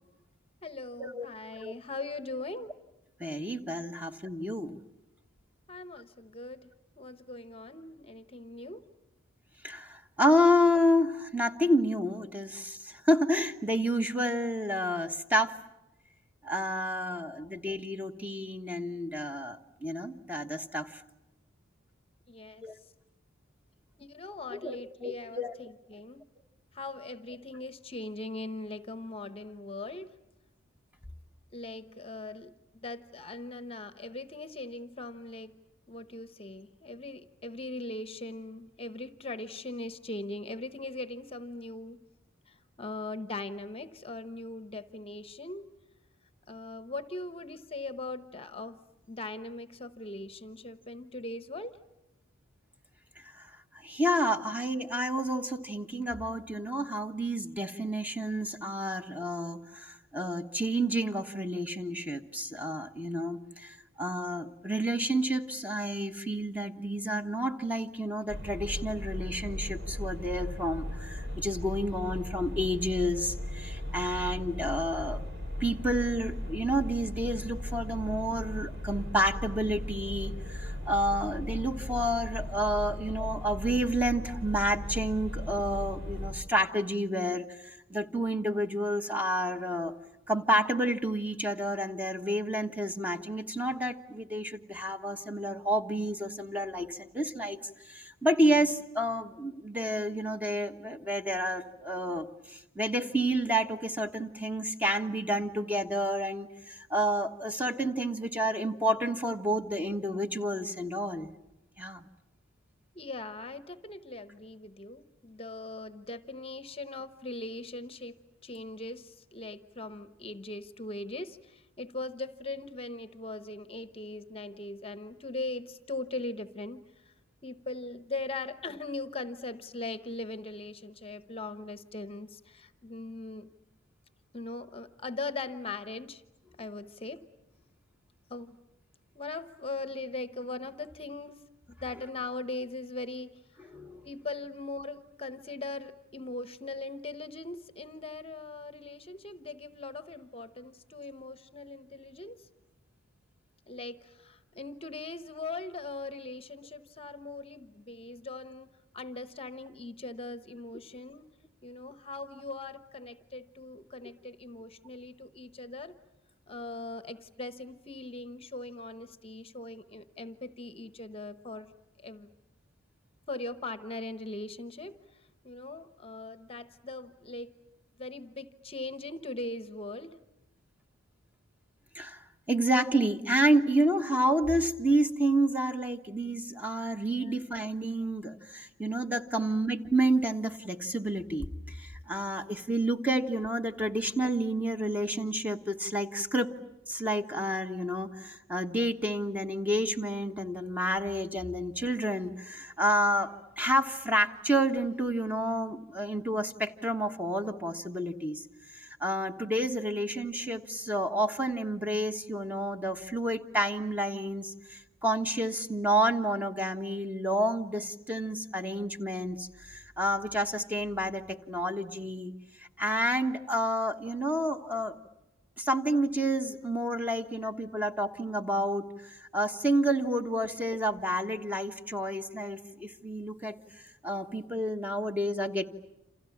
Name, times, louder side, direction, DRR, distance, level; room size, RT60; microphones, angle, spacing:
voice 1, 0.6-2.7 5.7-6.7 7.0-8.8 17.0-17.5 22.3-22.6 24.0-26.2 26.7-30.1 31.5-32.5 32.8-35.6 35.9-42.0 42.5-45.7 46.5-48.8 49.1-51.8 54.5-54.6 112.9-126.8 127.4-133.5 134.3-136.2 136.6-137.2 138.3-138.6 139.1-141.4 141.7-143.3 144.0-152.5 153.7-158.7 158.9-161.3 161.6-166.0 166.5-171.7 172.0-172.3 173.3-174.9 175.4-177.6 178.0-180.2 187.2-187.3 188.1-188.2, left 2 dB, 30° left, 11 dB, 1.0 m, -40 dB
voice 2, 3.2-4.8 9.6-15.6 16.4-21.0 22.6-22.7 24.5-25.5 53.2-53.4 53.8-75.2 75.6-90.0 90.3-97.6 97.9-111.3 111.8-112.1 143.7-144.1 181.9-182.2 182.5-196.5 196.9-208.4 208.7-222.3 222.6-225.0 225.6-233.5 234.0-235.7, equal, 10° right, 6 dB, 1.3 m, -30 dB
sound 1, 68.3-86.3, left 1 dB, 60° right, 6.4 m, -37 dB
29.0 x 28.0 x 7.3 m, 0.96 s
head